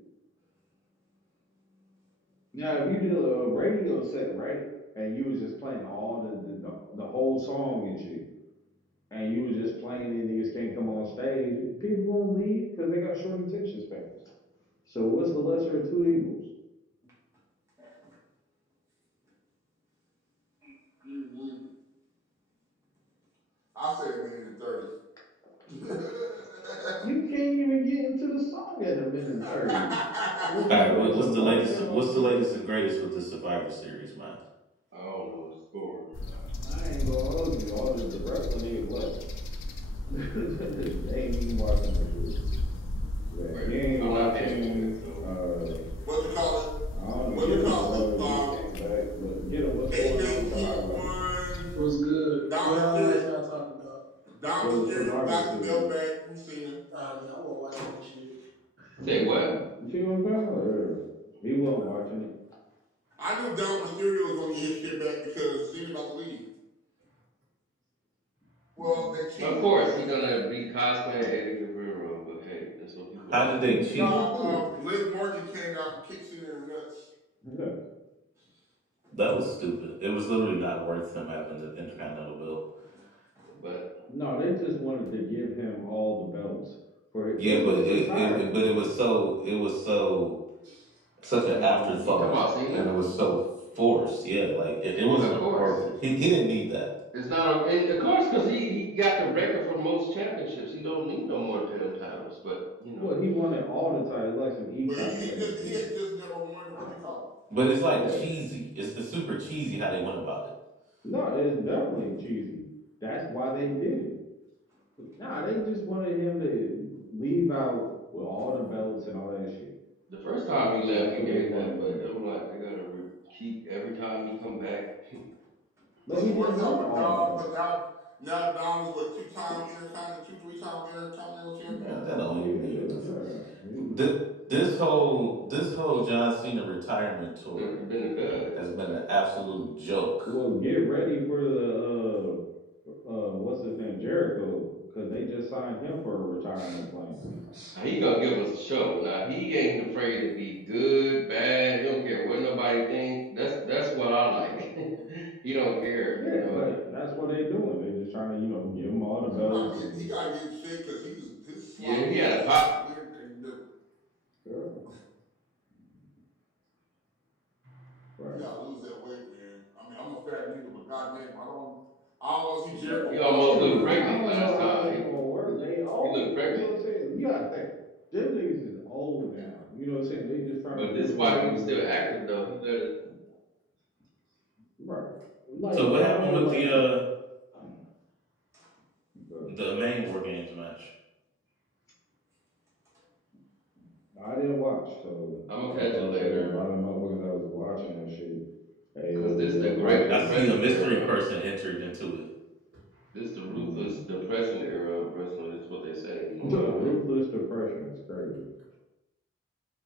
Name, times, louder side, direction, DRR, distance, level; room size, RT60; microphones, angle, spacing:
voice 1, 2.5-4.6 5.0-8.2 9.1-14.1 14.9-16.4 27.0-29.9 30.5-32.3 36.6-39.1 40.1-42.4 43.3-45.9 46.9-51.1 54.6-55.9 59.0-59.6 59.9-61.0 61.4-62.3 68.8-69.1 73.7-74.6 77.4-77.8 84.1-86.6 87.1-88.9 91.4-91.9 92.9-93.2 95.6-95.8 103.0-105.8 106.7-107.0 108.0-108.2 111.0-112.6 113.0-114.1 115.0-117.8 118.1-119.7 120.9-122.1 126.1-127.4 132.3-134.0 140.3-142.4 142.9-144.7 144.9-147.2 154.3-154.7 156.1-160.0 164.4-164.8 168.2-168.4 172.8-177.7 178.1-182.0 184.8-185.1 185.5-186.8 187.5-187.8 189.3-189.5 194.1-195.4 195.7-198.4 198.9-200.3 203.5-204.0 206.4-208.5, equal, 20° left, -5 dB, 0.7 m, -30 dB
voice 2, 17.8-18.1 20.6-20.7 21.0-21.7 23.7-24.9 25.7-27.1 29.4-30.7 42.6-42.7 43.0-43.1 46.0-46.7 47.3-48.6 49.9-51.8 52.5-53.2 54.3-56.8 57.7-57.9 63.2-66.4 68.8-70.1 74.0-77.1 82.9-83.0 83.4-83.7 94.1-94.2 104.9-107.3 126.1-127.8 128.2-132.0 159.3-162.4 162.9-163.6 164.8-165.0 168.3-171.7 172.2-174.2 188.5-188.7 190.0-190.1, equal, 15° right, -7 dB, 0.8 m, -33 dB
voice 3, 30.7-34.4 73.2-74.1 79.1-82.6 87.3-90.4 91.2-92.3 92.7-93.4 93.7-96.9 107.5-110.5 131.7-133.0 133.8-134.2 134.5-137.8 138.6-140.3 185.7-187.0 189.5-190.9 200.1-202.3, right 2 dB, 40° right, -5 dB, 0.9 m, -27 dB
voice 4, 34.9-36.4 43.5-43.7 44.0-45.2 59.0-59.5 69.4-73.5 83.6-83.8 92.0-92.9 95.2-95.6 97.1-103.1 120.1-124.8 125.1-125.2 137.6-138.5 147.7-156.6 161.8-162.6 173.1-175.0 175.4-175.5 176.0-176.7 180.7-182.9 195.5-196.5 199.2-201.1 203.1-206.7, right 2 dB, 60° right, -4 dB, 0.6 m, -28 dB
sound 1, 36.1-52.0, left 1 dB, 90° left, 0.3 m, -34 dB
voice 5, 51.7-54.0 56.9-58.3 58.8-59.1 90.6-90.9 91.2-91.3 146.6-146.8 147.2-147.8 167.6-168.3, right 2 dB, 75° right, -6 dB, 1.1 m, -31 dB
3.0 x 2.4 x 2.7 m, 0.95 s
head